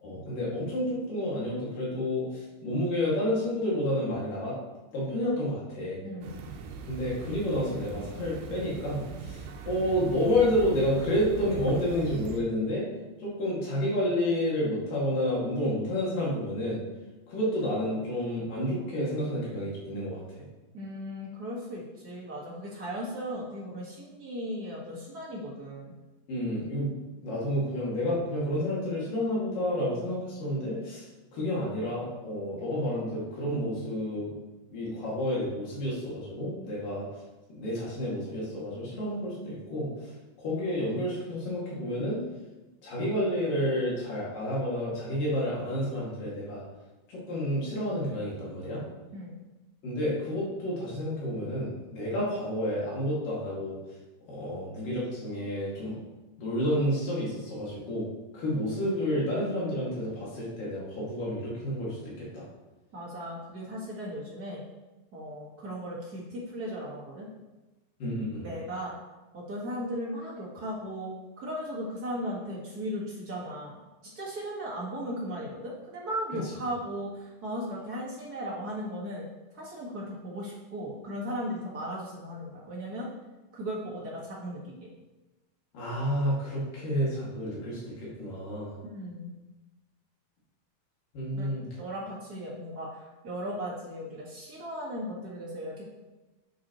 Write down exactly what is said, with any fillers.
어 근데 엄청 쪘던 건 아니어도 그래도 몸무게가 다른 친구들보다는 많이 나갔던 편이었던 것 같아. 근데 그리고 나서 내가 살을 빼니까 어 너 말대로 내가 그랬던 경험 때문인지 모르겠는데 조금 자기 관리를 못하거나 운동을 못하는 사람 보면은 그것도 나는 좀 안 좋게 생각하는 경향이 좀 있는 것 같아. 음, 그럴 수 있지. 맞아. 그게 자연스러운 어떻게 보면 심리의 어떤 순환이거든. 음 이거 나도 그냥 내가 그냥 그런 사람들을 싫어하나 보다라고 생각했었는데 그게 아니라 어 너가 말한 대로 그런 모습이 과거의 내 모습이었어가지고 내가 내 자신의 모습이었어가지고 싫어하는 걸 수도 있고 거기에 연결시켜서 생각해 보면은 자기 관리를 잘 안 하거나 자기 개발을 안 하는 사람들을 내가 조금 싫어하는 경향이 있단 말이야. 음. 근데 그것도 다시 생각해 보면은 내가 과거에 아무것도 안 하고 어 무기력증에 좀 놀던 시절이 있었어가지고 그 모습을 다른 사람들한테서 봤을 때 내가 거부감을 일으키는 걸 수도 있겠다. 맞아. 그게 사실은 요즘에 어, 그런 걸 길티 플레저라고 하거든. 응응응. 내가 어떤 사람들을 막 욕하고 그러면서도 그 사람들한테 주의를 주잖아. 진짜 싫으면 안 보면 그만이거든. 근데 막 그치. 욕하고 어 저렇게 한심해라고 하는 거는 사실은 그걸 더 보고 싶고 그런 사람들이 더 많아졌으면 하는 거야. 왜냐면 그걸 보고 내가 자극 느끼게. 아 그렇게 자극을 느낄 수도 있겠구나. 음. 그 음 너랑 같이 뭔가 여러 가지 우리가 싫어하는 것들에 대해서 이렇게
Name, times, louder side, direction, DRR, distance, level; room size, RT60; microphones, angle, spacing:
voice 1, 0.0-4.5 4.9-6.0 6.9-12.9 13.2-16.8 17.3-20.4 26.3-27.0 27.2-31.0 31.3-34.4 34.7-37.0 37.6-40.1 40.4-42.2 42.8-46.6 47.1-48.8 49.8-53.8 54.3-55.9 56.4-58.1 58.3-62.5 68.0-68.5 76.3-76.5 85.7-88.8 91.1-91.7, left 1 dB, 70° left, -6 dB, 3.9 m, -30 dB
voice 2, 6.0-6.4 20.7-25.9 49.1-49.3 62.9-64.6 65.1-67.3 68.4-68.9 69.3-73.7 74.0-79.3 79.5-83.1 83.5-84.8 88.8-89.3 91.3-91.5 91.8-95.8, equal, 35° right, -6 dB, 1.6 m, -37 dB
sound 1, 6.2-12.4, right 5 dB, 80° right, 2.5 m, -41 dB
8.8 x 8.6 x 3.1 m, 1.1 s
omnidirectional pair, 4.0 m